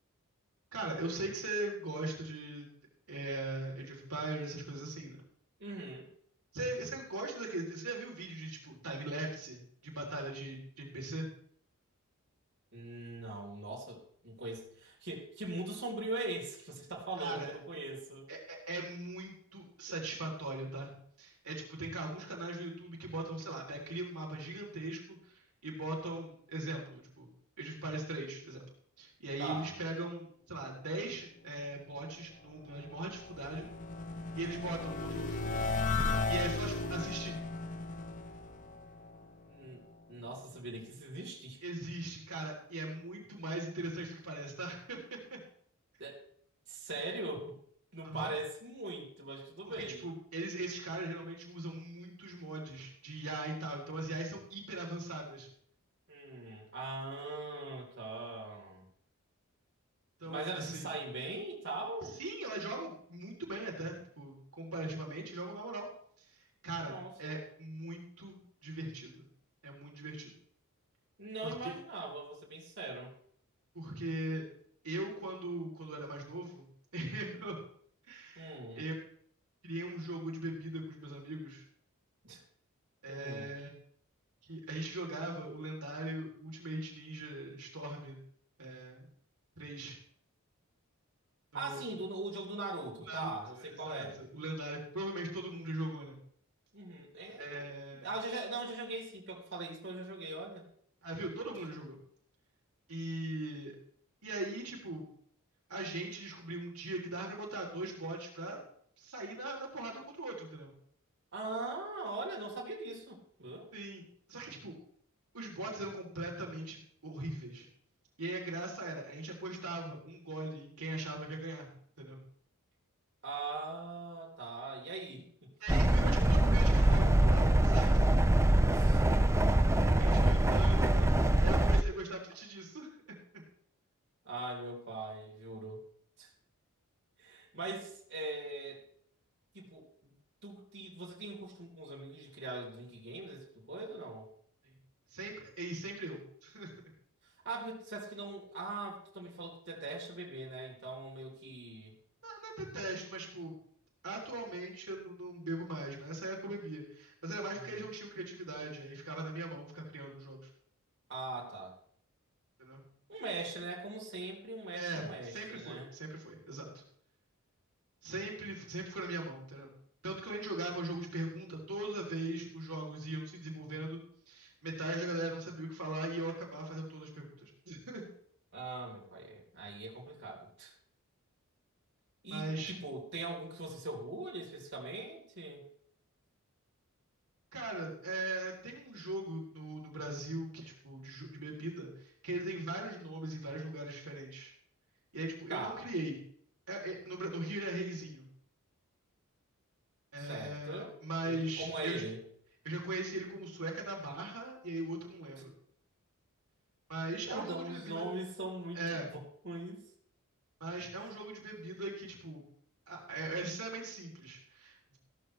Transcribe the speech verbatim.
Cara, eu sei que você gosta de é, Age of Empires, essas coisas assim, né? Uhum. Você, você gosta daquele. Você já viu vídeo de, tipo, time-lapse de batalha de, de N P C? Não, nossa, não conheço. Que, que mundo sombrio é esse que você está falando? Eu não Cara, conheço. é, é é muito satisfatório, tá? É tipo, tem ca- alguns canais do YouTube que botam, sei lá, né, criam um mapa gigantesco e botam, exemplo, tipo, Age of Empires três, exemplo. E aí eles Tá. pegam, sei lá, dez é, bots no- na maior dificuldade e eles botam no YouTube. E aí é só tipo, assistir. Hum, Nossa, eu sabia nem que isso existia. Existe, cara, e é muito mais interessante do que parece, tá? É, sério? Não Aham. parece muito, mas tudo Porque, bem. tipo, eles, esses caras geralmente usam muitos mods de I A e tal. Então as I As são hiper avançadas. Hum, ah, tá. Mas Então, elas se assim, saem bem e tal? sim, elas jogam muito bem até. Tipo, comparativamente, jogam na moral. Cara, Nossa. é muito divertido. É muito divertido. Não Porque, imaginava, vou ser bem sincero. porque eu, quando, quando eu era mais novo, eu, Hum, eu criei um jogo de bebida com os meus amigos. hum. é, que a gente jogava o lendário Ultimate Ninja Storm é, três Ah, sim, do, no- o jogo do Naruto, tá, Naruto, eu sei qual exato. é. O lendário. Provavelmente todo mundo já jogou, né? Uhum, é... Ah, eu É... já, não, eu já joguei sim, pior que eu falei isso, mas eu já joguei, olha. Ah, viu? Todo mundo já jogou. E... E aí, tipo, a gente descobriu um dia que dava pra botar dois bots pra sair na, na porrada um contra o outro, entendeu? Ah, olha, não sabia disso. Hã? Sim. Só que, tipo, os bots eram completamente horríveis. E aí a graça era, a gente apostava um gole em quem achava que ia ganhar, entendeu? Ah, tá, e aí? E aí ficava, tipo, ficava, tipo, sabe? A gente foi lutando e eu comecei a gostar bastante disso. Ai, meu pai, juro. Mas, é... Tipo, tu, te- você tem o costume com os amigos de criar drink games, esse tipo de coisa ou não? Sempre, e sempre eu. Ah, porque tu disseste que não... Ah, tu também falou que detesta beber, né? Então, meio que... Não detesto, mas, tipo, atualmente eu não não bebo mais. Nessa época eu bebia. Mas era mais porque eles não tinham criatividade. Aí ficava na minha mão ficar criando os jogos. Ah, tá. Entendeu? Um mestre, né? Como sempre, um mestre é um É, sempre mestre, foi, né? sempre foi, exato. Sempre, sempre foi na minha mão, entendeu? Tanto que quando a gente jogava o jogo de pergunta, toda vez os jogos iam se desenvolvendo, metade da galera não sabia o que falar e eu acabava fazendo todas as perguntas. Ah, meu pai, é- aí é complicado. E, Mas, tipo, tem algum que você se orgulha especificamente? cara, é, tem um jogo no, no Brasil que, tipo, de, jo- de bebida, que ele tem vários nomes em vários lugares diferentes. E aí, tipo, eu não Tá, criei. É- é- no, Bra- no Rio ele é Reizinho. É, certo. E como mas é eu, ele? eu já conheci ele como Sueca da Barra e aí o outro não lembro. Mas é um Cada jogo de um dos bebida. nomes são muito É, bons. mas é um jogo de bebida que, tipo, a- é, é extremamente simples.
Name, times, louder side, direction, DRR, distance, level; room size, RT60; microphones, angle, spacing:
voice 1, 0.7-2.7 3.1-5.2 6.5-11.3 17.2-17.6 18.3-20.9 21.2-27.3 27.6-28.6 29.0-33.7 34.4-35.5 36.0-37.4 41.6-45.4 48.0-48.3 49.6-55.5 60.2-60.9 62.2-65.9 66.2-66.3 66.6-69.2 69.6-70.3 71.4-71.7 73.7-74.4 74.8-76.7 76.9-77.6 78.1-78.9 79.6-81.6 83.0-83.7 84.4-88.2 88.6-89.1 89.6-90.0 91.5-91.8 93.1-93.3 93.6-96.2 97.4-98.1 101.0-102.0 102.9-103.8 104.2-105.1 105.7-108.6 109.0-110.7 113.7-114.0 114.3-114.8 115.3-117.7 118.2-121.7 122.0-122.2 125.6-128.2 129.8-133.4 144.6-144.8 145.1-146.7 152.2-153.5 154.0-160.5 162.6-162.9 164.7-166.8 168.0-169.7 170.0-174.0 174.3-178.0 182.3-182.7 187.5-194.5 195.1-196.2 196.7-198.3 200.1-202.0 202.6-205.5 206.9-208.1 208.8-209.1 210.6-212.4 212.9-215.0, right 2 dB, 85° right, -2 dB, 3.5 m, -40 dB
voice 2, 5.6-6.1 12.7-18.3 29.4-29.7 39.5-41.6 46.0-46.2 46.7-47.5 47.9-50.1 56.1-58.8 60.3-62.2 66.8-67.4 71.2-73.1 78.4-78.8 82.2-82.4 83.1-83.5 91.5-94.2 96.7-97.7 97.9-100.6 111.3-113.7 123.2-125.5 126.0-126.2 128.7-129.0 130.2-130.3 134.2-135.8 136.2-136.3 137.2-138.8 139.5-140.1 140.4-144.3 147.4-151.9 157.5-157.9 161.1-161.7 163.1-165.9 178.5-180.7 182.2-185.7 195.5-195.8 200.2-200.9 201.2-202.2 207.3-209.9, right 2 dB, 55° right, -2 dB, 4.0 m, -41 dB
sound 1, 32.5-39.6, left 3 dB, 35° left, 1.0 m, -36 dB
sound 2, 125.7-131.8, right 1 dB, 15° right, 0.6 m, -25 dB
16.0 x 13.0 x 3.3 m, 0.62 s
head